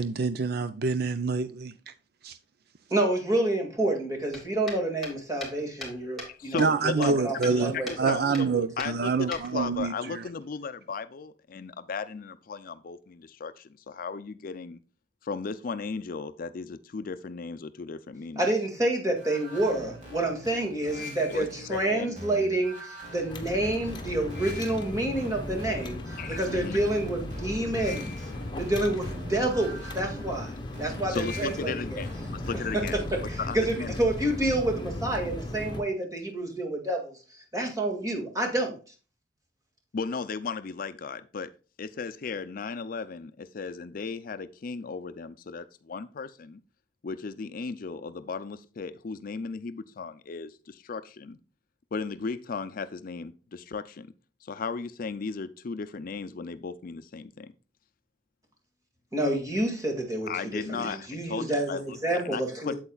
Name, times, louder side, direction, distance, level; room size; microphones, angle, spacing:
voice 1, 0.0-1.7 2.2-2.4 6.6-7.7 8.0-10.2, right 4 dB, 60° right, 0.5 m, -27 dB
voice 2, 2.9-8.1 18.4-28.1 28.6-32.0 33.3-37.1 37.5-38.8 59.1-62.7, right 1 dB, 20° right, 2.1 m, -28 dB
sound 1, 4.3-6.3 6.6-7.6 7.9-8.0 8.3-8.5 8.8-9.8, left 1 dB, ahead, 3.0 m, -40 dB
voice 3, 6.3-7.2 7.6-14.8 15.2-18.5 21.3-22.1 26.2-26.8 31.1-33.0 33.4-34.0 39.9-41.5 41.8-46.6 47.0-51.4 51.9-54.1 54.4-57.5 60.3-62.7, left 5 dB, 55° left, 0.5 m, -36 dB
sound 2, 19.2-33.0, equal, 40° right, 3.1 m, -44 dB
sound 3, 23.3-35.8, left 1 dB, 25° left, 1.2 m, -37 dB
8.4 x 7.9 x 2.3 m
head